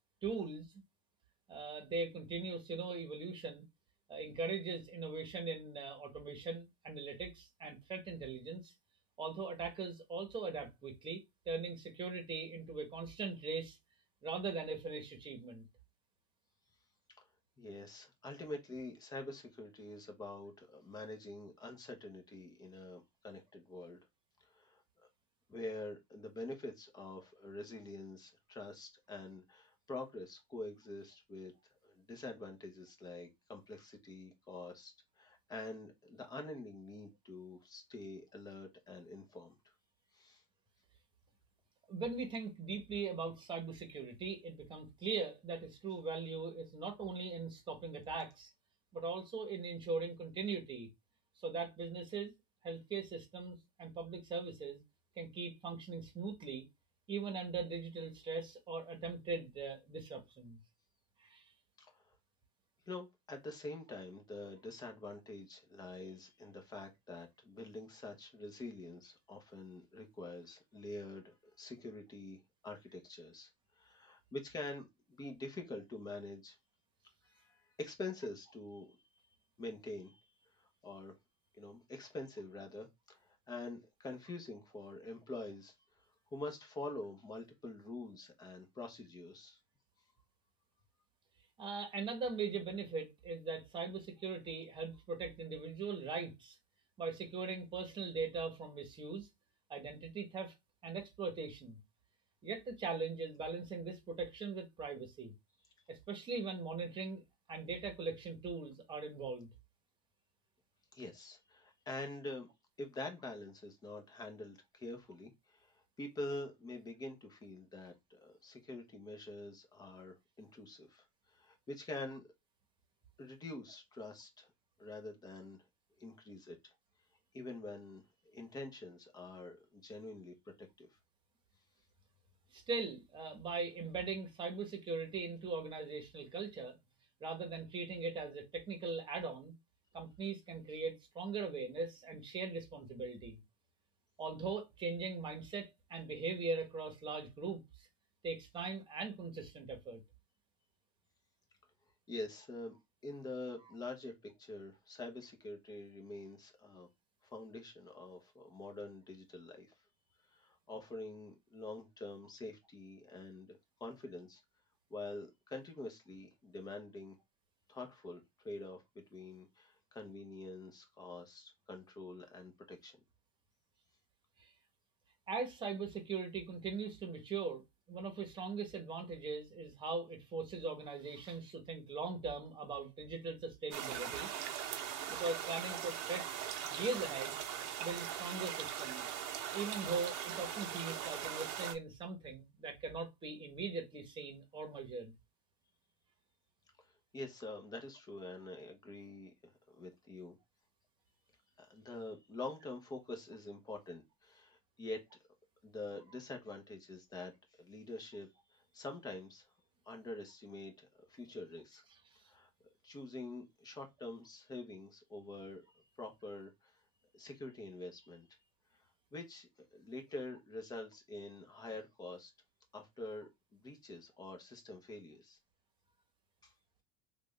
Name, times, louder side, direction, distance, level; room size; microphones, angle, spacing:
voice 1, 0.2-0.8 1.5-3.6 4.1-8.7 9.2-13.8 14.2-15.6 41.9-48.5 48.9-50.9 51.4-52.3 52.6-54.8 55.2-56.6 57.1-60.6 61.2-61.4 91.6-96.6 97.0-99.3 99.7-100.5 100.8-101.8 102.4-105.3 105.9-107.2 107.5-109.5 132.5-136.8 137.2-139.5 139.9-143.4 144.2-147.9 148.2-150.0 174.4-174.5 175.3-184.3 185.1-187.4 187.8-189.1 189.5-195.1 212.1-212.2, right 4 dB, 25° right, 1.2 m, -41 dB
voice 2, 17.6-24.0 24.4-24.8 25.5-31.5 31.8-39.6 40.1-40.4 61.8-62.0 62.9-73.5 73.8-76.6 77.2-79.0 79.6-80.2 80.6-81.1 81.6-85.7 86.3-89.6 110.9-112.5 112.8-122.3 123.2-124.5 124.8-125.6 126.0-126.7 127.3-130.9 152.1-152.8 153.0-154.1 154.4-156.9 157.3-159.7 160.3-164.4 164.9-167.1 167.7-168.8 169.1-173.0 196.8-200.4 201.6-205.0 205.6-209.5 209.9-211.8 212.3-212.5 212.8-216.8 217.1-218.3 219.1-222.3 222.7-225.4 226.4-226.5, left 2 dB, 20° left, 1.0 m, -47 dB
sound 1, 183.7-191.7, right 10 dB, 65° right, 0.8 m, -40 dB
3.5 x 2.5 x 3.2 m
supercardioid pair, 125°, 20 cm